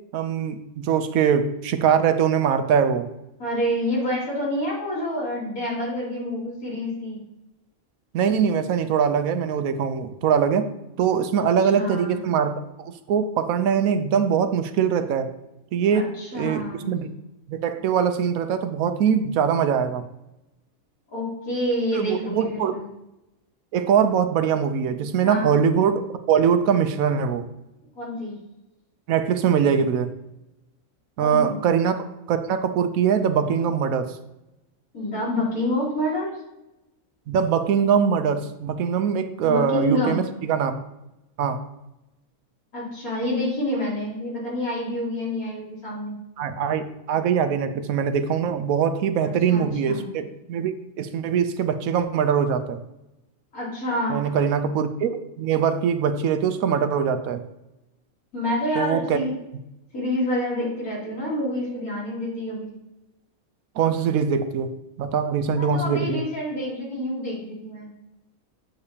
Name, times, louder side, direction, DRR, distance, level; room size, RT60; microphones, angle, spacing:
voice 1, 0.1-3.1 8.1-10.7 11.0-15.3 15.7-17.1 17.5-20.0 21.9-22.8 23.7-27.4 29.1-30.1 31.2-34.1 37.3-40.8 41.4-41.6 46.4-52.8 54.1-57.4 58.8-59.2 63.8-66.2, right 7 dB, 80° right, 10 dB, 1.0 m, -22 dB
voice 2, 3.4-7.2 11.3-11.4 11.7-12.1 15.9-17.0 21.1-22.8 25.2-25.5 27.9-28.4 31.2-31.6 34.9-36.3 39.4-40.2 42.7-46.1 49.2-50.1 53.5-54.2 58.3-59.3 59.9-62.7 65.5-67.9, left 1 dB, 80° left, -7 dB, 3.4 m, -28 dB
7.9 x 6.7 x 2.8 m, 0.92 s
omnidirectional pair, 1.5 m